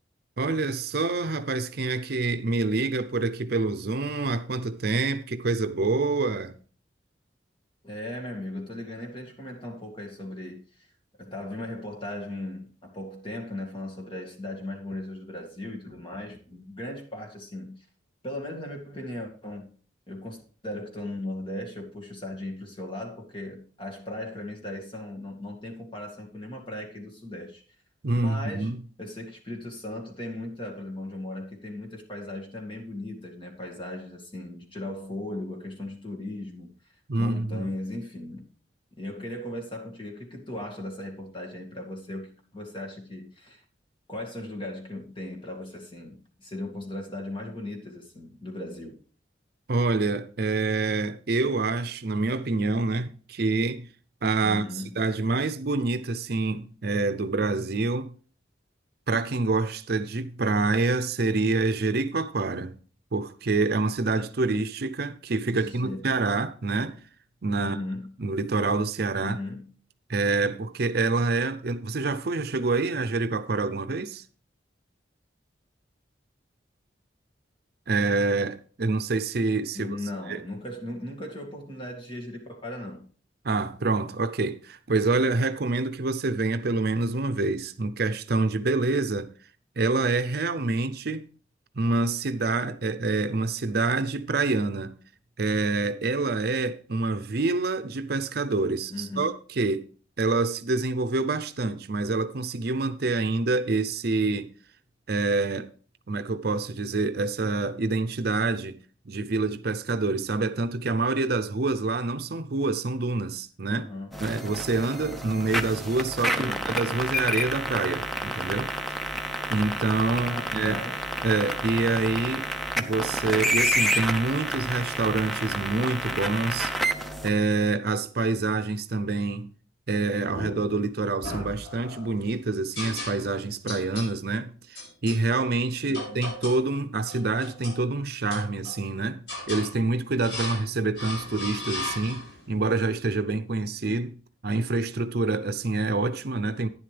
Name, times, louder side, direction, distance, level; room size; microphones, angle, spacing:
voice 1, 0.4-6.5 28.0-28.8 37.1-37.7 49.7-53.9 54.2-58.1 59.1-62.7 63.1-67.0 67.4-67.8 68.2-69.4 70.1-74.2 77.9-80.0 80.3-80.4 83.4-89.3 89.8-91.3 91.8-94.9 95.4-99.8 100.2-104.5 105.1-105.7 106.1-108.8 109.1-113.8 114.2-118.7 119.5-120.8 121.2-122.5 122.8-126.7 127.2-129.5 129.9-144.2 144.4-146.7, right 3 dB, 60° right, 0.6 m, -26 dB
voice 2, 7.8-10.6 11.2-17.8 18.2-19.7 20.1-27.6 28.2-28.7 29.0-36.7 37.2-38.5 39.0-43.6 44.1-49.0 54.4-55.0 65.5-66.1 67.6-68.1 69.2-69.7 79.7-83.1 98.9-99.3 113.7-114.2 116.3-116.7 120.1-121.0 135.9-136.3, left 1 dB, 30° left, 2.1 m, -37 dB
sound 1, 114.1-127.3, equal, ahead, 0.7 m, -29 dB
sound 2, 130.3-130.8 131.2-132.1 132.7-133.4 133.7-134.1 134.7-135.2 135.9-136.7 137.1-137.8 138.3-138.9 139.3-139.7 140.2-140.7 140.9-142.4, left 1 dB, 85° left, 7.0 m, -36 dB
11.0 x 10.0 x 3.4 m
head